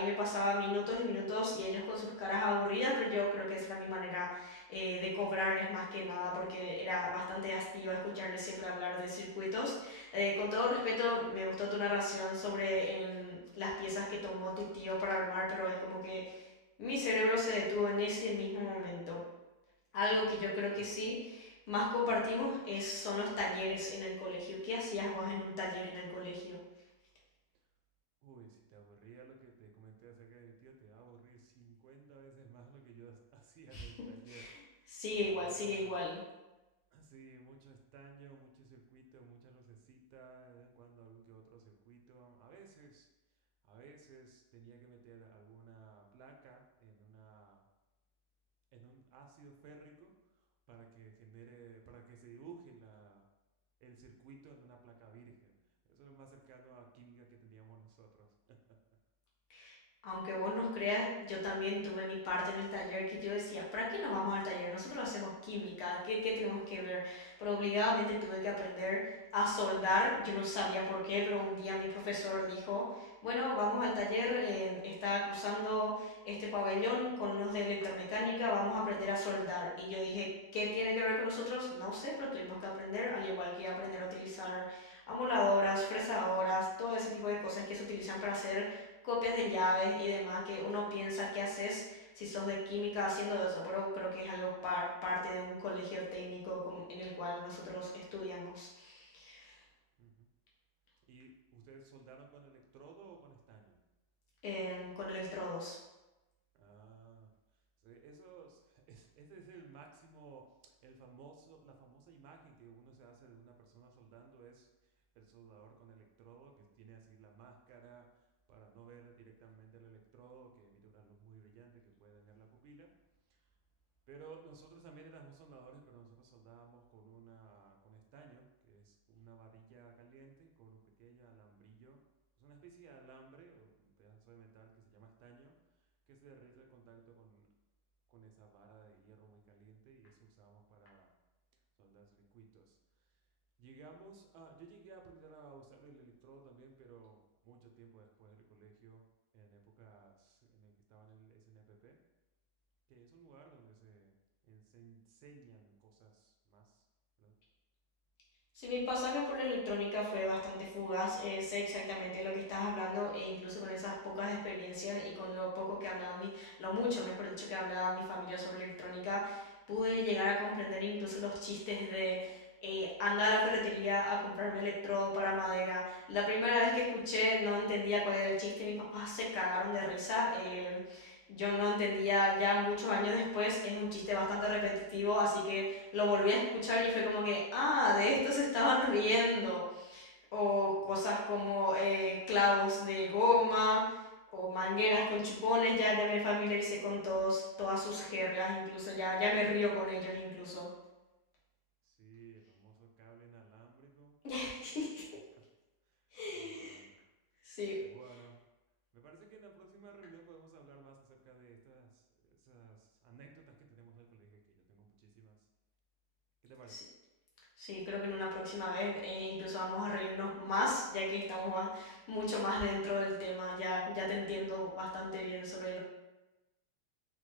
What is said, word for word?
Me pasaba minutos y minutos y ellos con sus caras aburridas, pero yo creo que esa era mi manera eh, de cobrarles más que nada, porque era bastante hastío escucharles siempre hablar de circuitos. Eh, con todo respeto, me gustó tu narración sobre eh, las piezas que tomó tu tío para armar, pero es como que mi cerebro se detuvo en ese mismo momento. Algo que yo creo que sí más compartimos es, son los talleres en el colegio. ¿Qué hacías vos en un taller en el colegio? Uy, si te aburría lo que te comenté acerca de mi tío, te va a aburrir cincuenta veces más lo que yo hacía en el taller. Sigue igual, sigue Era, igual. sí, mucho estaño, mucho circuito, mucha lucecita, de vez en cuando algún que otro circuito. A veces, a veces tenía que meter alguna placa en una en un ácido férrico para que genere, para que se dibuje la, el circuito en una placa virgen. Eso es lo más cercano a química que teníamos nosotros. Aunque vos no creas, yo también tuve mi parte en el taller que yo decía, ¿para qué nos vamos al taller? Nosotros hacemos química, ¿qué, qué tenemos que ver? Pero obligadamente tuve que aprender a soldar, yo no sabía por qué, pero un día mi profesor dijo, bueno, vamos al taller, eh, está cruzando este pabellón con unos de electromecánica, vamos a aprender a soldar. Y yo dije, ¿qué tiene que ver con nosotros? No sé, pero tuvimos que aprender, al igual que aprender a utilizar amoladoras, fresadoras, todo ese tipo de cosas que se utilizan para hacer copias de llaves y demás, que uno piensa que haces si sos de química haciendo eso, pero creo que es algo par- parte de un colegio técnico con- en el cual nosotros estudiamos. Ujú. ¿Y ustedes soldaron con electrodo o con estaño? Eh, con electrodos. Ah, sí, esos, es- ese es el máximo, el famoso, la famosa imagen que uno se hace de una persona soldando es el soldador con electrodo que tiene así la máscara para no ver directamente el electrodo, que emite una luz muy brillante que puede dañar la pupila. Pero nosotros también éramos soldadores, pero nosotros soldábamos con una, con estaño, que es una varilla caliente con un pequeño alambrillo. Es una especie de alambre o un pedazo de metal que se llama estaño, que se derrite al contacto con, con esa vara de hierro muy caliente y eso usábamos para soldar circuitos. Llegamos a, yo llegué a aprender a usar el electrodo también, pero mucho tiempo después del colegio, en épocas en el que estaba en el S N P P, que es un lugar donde se ense- enseñan cosas más, ¿verdad? Sí, mi pasaje por la electrónica fue bastante fugaz, eh, sé exactamente lo que estás hablando e incluso con esas pocas experiencias y con lo poco que hablaba mi, lo mucho mejor dicho que hablaba mi familia sobre electrónica, pude llegar a comprender incluso los chistes de eh, andar a la ferretería a comprarme electrodo para madera. La primera vez que escuché no entendía cuál era el chiste, mis papás se cagaron de risa. Eh, yo no entendía ya muchos años después, es un chiste bastante repetitivo, así que lo volví a escuchar y fue como que, ah, de esto se estaban riendo. O cosas como eh, clavos de goma o mangueras con chupones, ya, ya me familiaricé con todos, todas sus jergas, incluso ya, ya me río con ellos incluso. Sí, el famoso cable inalámbrico. Genial. Sí, Bueno, me parece que en la próxima reunión podemos hablar más acerca de estas, esas anécdotas que tenemos del colegio, que yo tengo muchísimas. ¿Qué te parece? sí. Sí, creo que en una próxima vez eh, incluso vamos a reírnos más, ya que estamos más- mucho más dentro del tema. Ya, ya te entiendo bastante bien sobre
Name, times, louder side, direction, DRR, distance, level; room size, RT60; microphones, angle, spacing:
voice 1, 0.0-16.5 16.8-19.2 19.9-26.6 33.7-34.6 34.9-36.2 59.5-59.8 60.0-99.5 104.4-105.8 158.6-194.1 194.3-200.7 204.2-205.0 206.1-206.9 207.5-207.8 208.1-208.2 216.7-216.8 217.6-225.8, left 2 dB, 85° left, -4 dB, 1.8 m, -34 dB
voice 2, 28.2-34.4 35.2-35.9 36.9-43.1 43.7-47.6 48.7-50.1 50.7-53.2 53.8-55.6 56.0-58.1 100.0-100.3 101.1-103.7 106.6-107.3 107.8-108.6 108.9-110.4 110.8-114.7 115.2-118.1 118.5-122.9 124.1-132.0 132.4-135.5 136.2-137.5 138.1-141.1 141.8-142.6 143.6-147.2 147.4-149.0 149.3-152.0 152.9-154.1 154.5-156.1 156.5-156.6 157.2-157.3 202.0-204.1 206.3-206.9 207.8-208.4 208.9-211.9 212.5-212.8 213.0-215.3 216.4-216.8, right 5 dB, 85° right, 3 dB, 1.4 m, -57 dB
4.3 x 2.1 x 3.1 m, 1.0 s
omnidirectional pair, 2.3 m